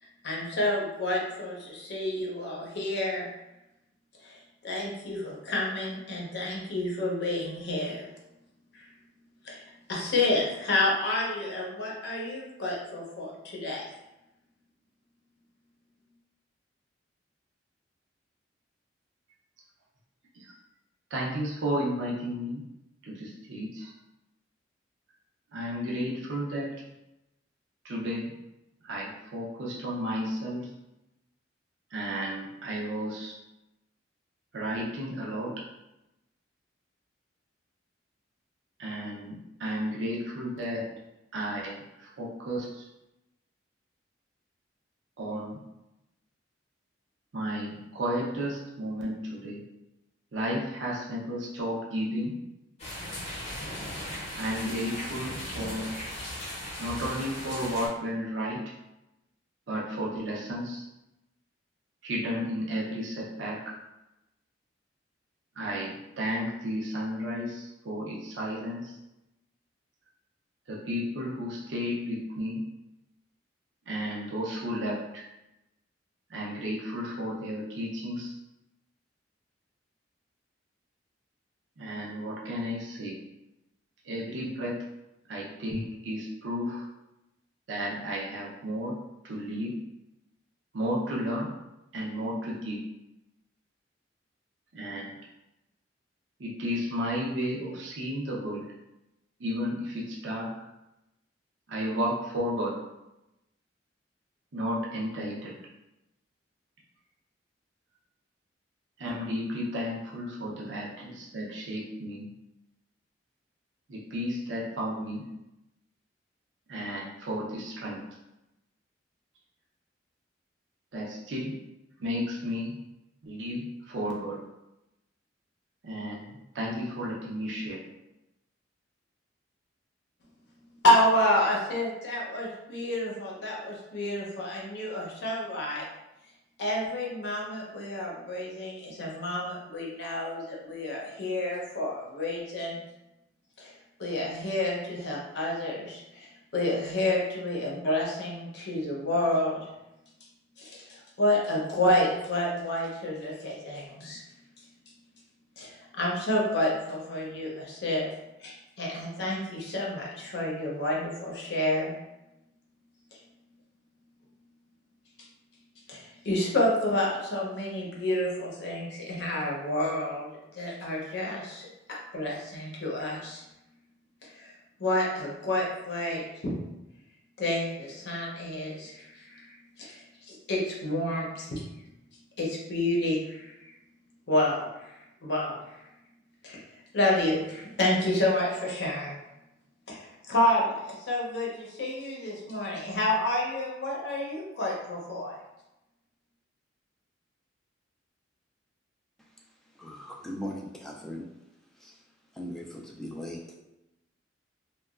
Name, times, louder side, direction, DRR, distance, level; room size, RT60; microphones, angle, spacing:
voice 1, 0.2-3.2 4.2-4.3 4.6-8.1 9.5-9.6 9.9-13.8 130.8-135.9 136.6-142.8 143.6-143.7 144.0-149.6 150.6-154.2 155.6-158.1 158.4-161.9 165.9-170.3 170.5-173.4 174.4-174.5 174.8-176.5 177.4-179.5 179.8-180.0 180.3-181.6 182.4-183.7 184.3-184.7 185.2-185.6 186.4-186.6 186.9-189.2 189.9-195.3, left 1 dB, 65° left, -3 dB, 0.7 m, -29 dB
voice 2, 21.1-22.6 23.0-23.9 25.5-26.7 27.8-28.3 28.8-30.7 31.9-33.4 34.5-35.5 38.8-40.9 41.3-41.7 42.0-42.8 45.2-45.6 47.3-49.6 50.3-52.4 54.3-55.9 56.8-58.6 59.7-60.8 62.0-63.6 65.6-69.0 70.7-72.6 73.9-75.2 76.3-78.3 81.8-83.2 84.0-84.7 85.3-86.8 87.7-88.9 89.2-89.7 90.7-91.5 91.9-92.8 94.7-95.1 96.4-98.7 99.4-100.5 101.7-102.7 104.5-105.5 109.0-112.3 113.9-115.2 116.7-118.0 120.9-121.5 122.0-122.8 123.2-124.4 125.8-127.8, equal, 80° right, -3 dB, 0.6 m, -33 dB
sound 1, 52.8-57.9, left 1 dB, 35° left, 0.7 m, -37 dB
voice 3, 199.7-201.3 201.8-202.0 202.3-203.5, equal, 5° left, -1 dB, 0.3 m, -39 dB
2.8 x 2.2 x 2.4 m, 0.93 s
head